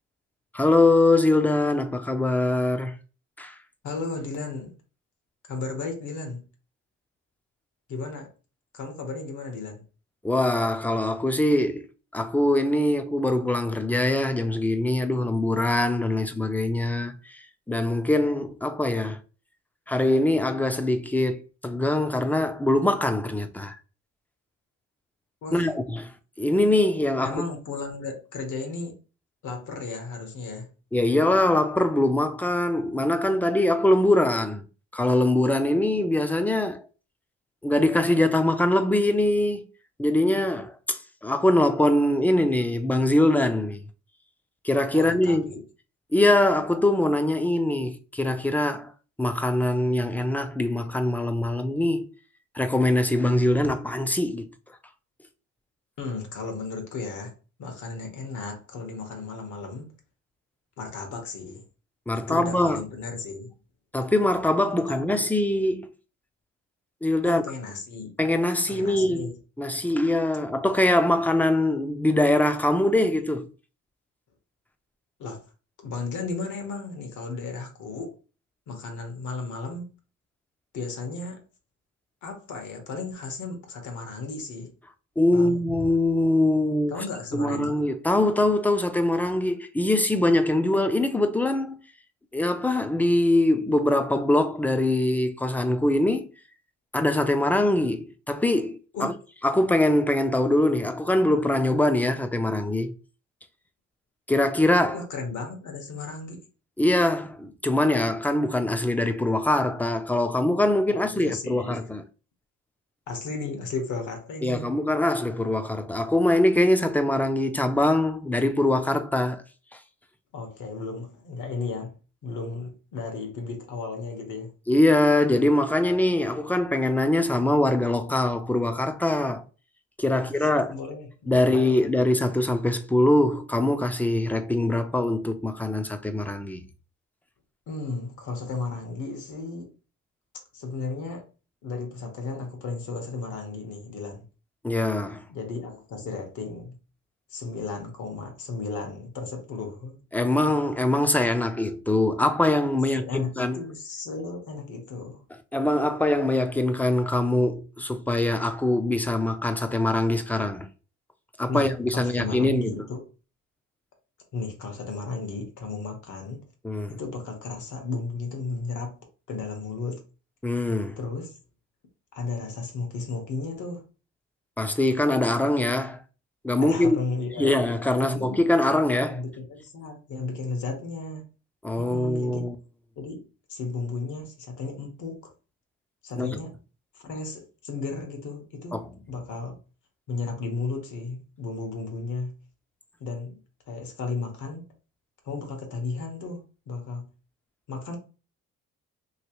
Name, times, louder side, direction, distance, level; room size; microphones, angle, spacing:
voice 1, 0.5-2.9 3.4-3.6 10.2-11.9 12.1-19.2 19.9-23.8 25.5-26.1 26.4-27.4 30.9-34.6 34.9-36.8 37.6-39.6 40.0-43.8 44.6-45.6 46.1-48.9 49.2-52.1 52.5-54.5 62.1-62.8 63.9-65.9 67.0-67.4 68.2-69.3 69.6-73.5 85.2-87.0 87.3-91.8 92.3-96.3 96.9-99.1 99.4-102.9 104.3-105.0 106.8-112.0 114.4-119.4 124.7-129.4 130.0-130.7 131.3-136.7 144.6-145.2 150.1-153.6 155.5-160.7 161.4-162.7 166.6-167.0 170.4-171.0 174.6-176.0 176.4-177.0 177.4-179.2 181.6-182.5 186.2-186.3 188.7-188.8, left 1 dB, 5° left, 0.5 m, -23 dB
voice 2, 3.8-4.7 5.5-6.4 7.9-8.3 8.7-9.8 25.4-25.7 27.2-29.0 29.4-30.7 44.9-45.6 56.0-57.3 57.6-59.9 60.8-61.6 62.1-63.5 64.9-65.0 67.2-68.1 68.7-69.3 75.2-75.4 75.8-78.1 78.7-79.9 80.7-81.4 82.2-84.7 85.3-85.6 86.9-87.8 98.9-99.2 104.9-106.4 110.9-111.8 113.1-114.6 120.3-121.9 122.2-124.5 130.1-131.9 137.7-139.7 140.5-141.2 141.6-144.2 145.3-146.8 147.3-150.0 153.0-155.2 161.5-163.0 164.3-166.4 166.9-169.0 169.3-170.0 171.0-171.4 172.1-173.8 176.6-177.5 178.0-178.4 178.7-181.3 181.8-182.5 183.0-185.3 186.0-186.5 186.9-189.6 190.1-192.3 193.0-193.4 193.7-194.7 195.2-197.1 197.7-198.0, left 4 dB, 75° left, 1.2 m, -34 dB
3.1 x 3.1 x 3.0 m
cardioid pair, 90°, 30 cm